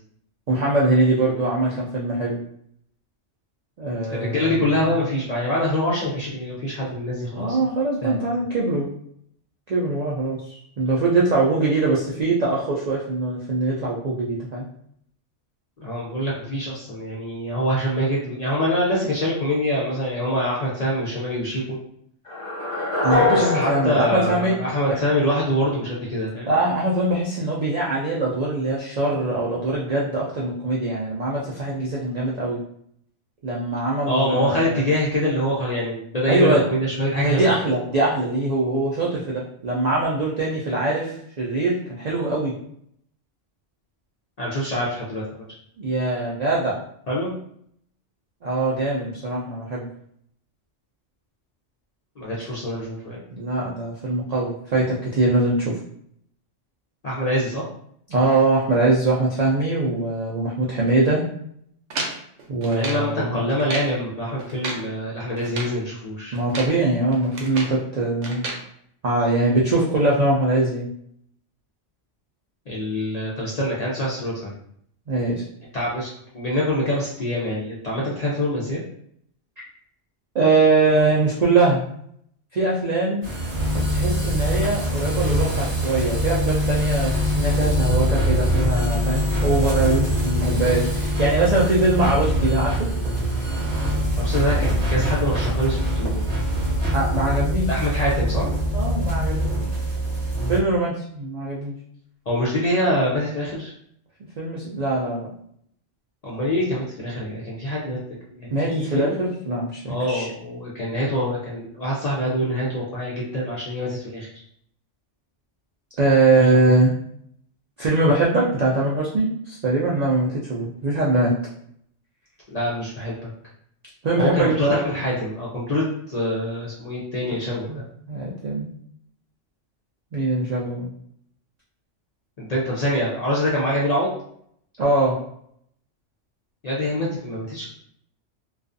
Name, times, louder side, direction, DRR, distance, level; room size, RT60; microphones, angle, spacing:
voice 1, 0.5-2.4 3.8-4.9 7.4-8.9 9.7-14.7 23.0-24.6 24.9-25.0 26.5-32.6 33.4-34.9 36.3-36.7 37.2-42.5 45.8-46.8 48.4-49.9 53.3-55.8 58.1-61.2 62.5-63.4 66.3-68.5 69.0-70.9 75.1-75.4 79.6-79.7 80.3-81.8 82.5-83.3 83.9-92.9 96.9-97.7 98.7-99.6 100.5-101.7 104.4-105.3 108.5-110.3 116.0-116.9 117.8-121.3 124.0-124.9 127.3-127.4 127.7-127.8 128.1-128.7 130.1-130.9 134.8-135.2, right 2 dB, 65° right, -4 dB, 0.4 m, -22 dB
voice 2, 4.1-7.6 8.0-8.2 15.8-21.8 23.3-26.5 34.1-37.6 44.4-45.2 47.1-47.3 52.2-53.2 57.0-57.6 62.7-66.4 72.7-74.5 75.7-76.1 76.3-78.8 94.2-96.2 97.7-98.5 102.3-103.7 106.2-108.0 108.3-109.2 109.9-114.3 116.3-116.5 122.5-123.2 124.2-127.8 132.4-134.1 136.6-137.7, equal, 50° left, -6 dB, 0.5 m, -25 dB
sound 1, 22.3-25.4, left 2 dB, 30° left, 1.0 m, -24 dB
sound 2, 61.9-63.1 63.5-64.0 64.4-64.9 65.4-65.8 66.3-66.8 67.1-67.8 68.2-68.6, right 3 dB, 85° right, 0.9 m, -32 dB
sound 3, 83.2-100.6, equal, 30° right, 0.7 m, -23 dB
2.4 x 2.3 x 2.5 m, 0.67 s
omnidirectional pair, 1.2 m